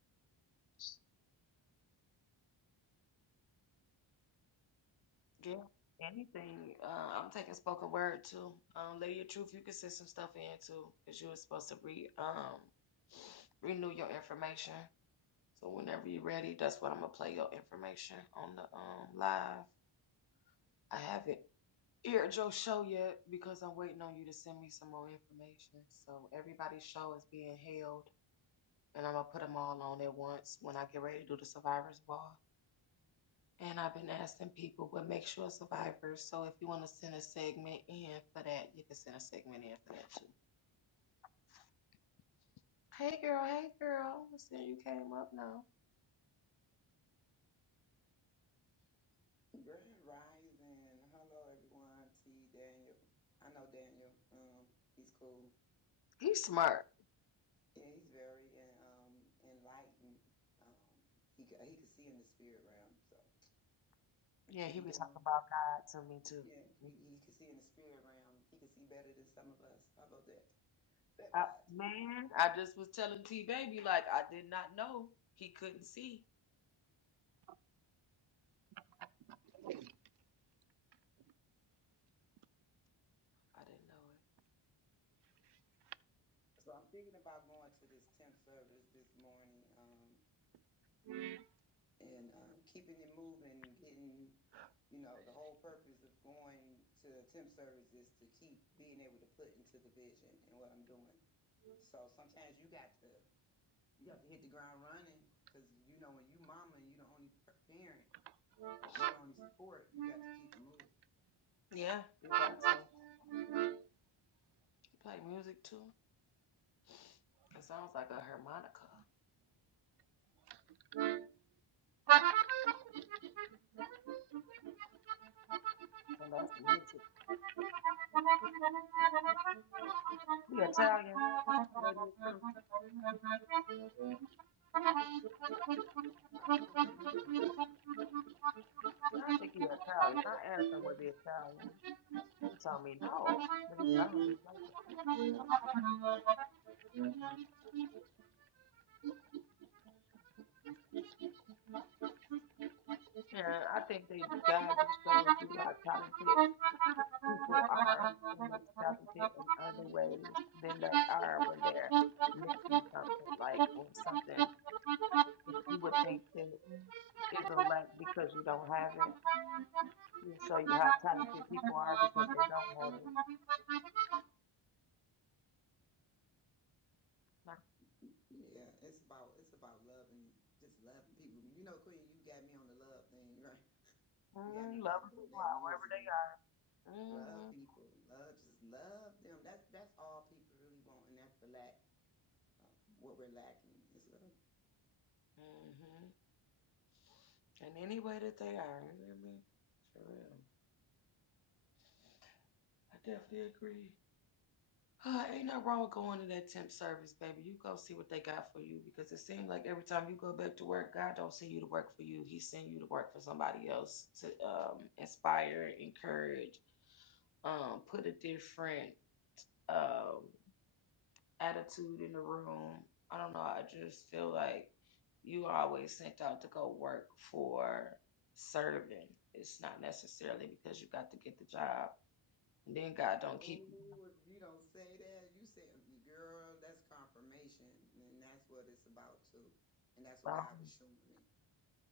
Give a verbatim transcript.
Yeah, anything. Uh, I'm taking spoken word too. Um, Lady of Truth, you can send some stuff in too, because you were supposed to re um renew your information. So whenever you're ready, that's what I'm gonna play your information on the um live. I haven't aired your show yet because I'm waiting on you to send me some more information. So everybody's show is being held, and I'm gonna put them all on at once when I get ready to do the Survivors Ball. And I've been asking people what makes you a survivor. So if you want to send a segment in for that, you can send a segment in for that too. Hey girl, hey girl. I see you came up now. Grand Rising. Hello, everyone. T. Daniel. I know Daniel. Um, he's cool. He's smart. Yeah, he's very um enlightened. Um, he ca- he can see in the spirit realm. So Yeah, he he be talking doing. about God to me too. Yeah, he, he can see in the spirit realm. He can see better than some of us. How about that? That I, part. man, I just was telling T Baby like I did not know he couldn't see. I didn't know it. So I'm thinking about going to this temp service this morning. Um, and um, keeping it moving, getting, you know, the whole purpose of going to temp service is to keep being able to put into the vision and what I'm doing. So sometimes you got to you got to hit the ground running because you know when you mama and you the only parent, you the only support, you got to keep it moving. Yeah, you got to. You play music too. It sounds like a harmonica. And that's music. You Italian, Lady of Truth. I think you're Italian. I asked him was he Italian. He told me no, but he sounded just like it. Yeah, I think they God just shows you how talented people are and what's talented in other ways than they are when they're mixing something. Like when something that you would think that is a lack because you don't have it. He'll show you how talented people are because they don't have it. Like, Yeah, it's about it's about loving, just loving people. You know, Queen, you got me on the love thing, right? You got mm, me love vibing with people that however music. they are. Love Mm-hmm. people, love, just love them. That's that's all people really want, and that's the lack. Uh, what we're lacking is love. Mm-hmm. In any way that they are, you hear me? For real. I definitely agree. Uh, ain't nothing wrong with going to that temp service, baby. You go see what they got for you because it seems like every time you go back to work, God don't send you to work for you. He send you to work for somebody else to um, inspire, encourage, um, put a different um, attitude in the room. I don't know. I just feel like you are always sent out to go work for serving. It's not necessarily because you got to get the job. And then God don't keep you. Oh, if you don't say that, you say, girl, that's confirmation, and that's what it's about too, and that's what God was Um, showing me.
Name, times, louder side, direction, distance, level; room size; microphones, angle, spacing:
voice 1, 6.0-12.7 13.1-14.9 15.6-19.7 20.9-21.5 22.0-28.0 28.9-32.4 33.6-40.3 41.5-41.6 42.9-45.6 56.2-56.8 64.5-66.5 71.3-76.2 83.5-84.2 108.8-109.0 111.7-112.8 115.0-115.9 116.9-117.2 117.5-119.0 126.2-126.8 130.5-131.2 131.8-132.4 139.1-141.8 142.6-143.4 143.7-144.6 153.3-154.7 155.1-156.4 157.3-161.9 162.3-163.0 163.3-164.5 165.7-166.6 167.3-167.9 168.2-169.1 170.2-173.1 184.3-186.4 186.9-187.5 195.4-196.1 197.6-199.4 200.0-200.4 202.1-202.3 203.0-203.9 205.0-216.6 216.9-217.1 217.4-218.9 219.7-220.3 221.4-224.7 225.2-228.0 228.4-229.1 229.3-232.0 232.7-233.6 240.3-240.7, left 11 dB, 50° left, 0.5 m, -42 dB
voice 2, 49.5-53.0 53.4-54.7 55.0-55.5 57.7-60.2 60.6-61.1 61.4-63.2 64.5-65.2 66.4-70.4 70.9-71.6 86.6-90.2 92.0-94.3 94.9-101.2 101.8-103.2 104.0-107.3 107.7-108.1 108.8-110.9 136.4-137.3 177.8-183.9 184.4-186.1 187.1-191.7 192.6-194.4 233.2-239.5 240.0-241.2, left 1 dB, 10° left, 2.5 m, -61 dB
voice 3, 79.6-79.9 91.1-91.4 101.7-101.8 108.6-109.1 110.0-110.3 112.3-113.8 120.9-121.3 122.1-123.5 123.8-130.9 131.2-134.2 134.7-136.1 136.4-139.7 140.0-140.3 140.6-141.0 141.6-142.6 143.0-147.5 147.7-148.0 149.0-149.4 150.6-151.3 151.7-153.2 154.3-160.0 160.3-161.1 161.4-166.2 166.7-167.7 168.1-168.2 169.0-171.3 171.6-174.2, right 14 dB, 55° right, 0.5 m, -37 dB
13.5 x 5.1 x 5.8 m
wide cardioid pair, 100°, 50 cm